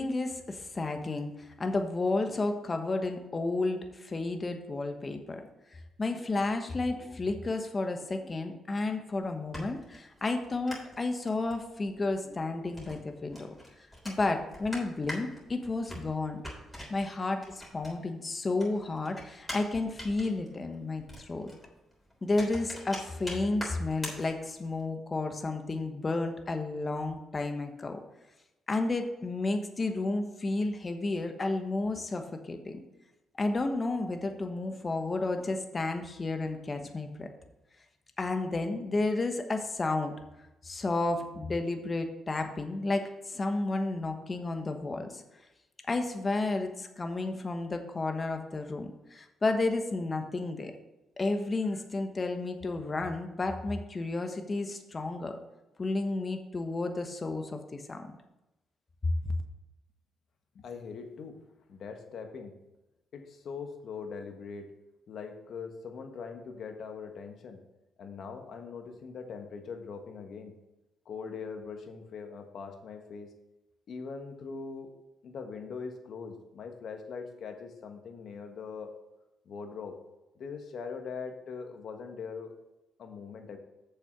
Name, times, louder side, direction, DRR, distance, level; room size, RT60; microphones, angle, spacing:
voice 1, 0.0-5.4 5.7-13.5 14.0-16.4 16.9-21.5 22.2-28.0 28.7-32.8 33.4-37.3 38.2-40.2 40.6-45.2 45.9-50.7 51.2-55.4 55.8-58.1 59.0-59.1, left 2 dB, 30° left, 6 dB, 1.1 m, -32 dB
sound 1, 9.1-18.3 18.6-24.8, left 1 dB, 10° left, 3.5 m, -44 dB
voice 2, 60.5-61.4 61.7-62.5 63.1-64.7 65.1-67.6 68.0-70.6 71.0-73.3 73.9-74.9 75.2-78.9 79.4-80.0 80.4-82.6 83.0-83.6, left 5 dB, 60° left, 5 dB, 1.4 m, -41 dB
7.0 x 5.8 x 5.9 m, 0.96 s
cardioid pair, 90°, 0 cm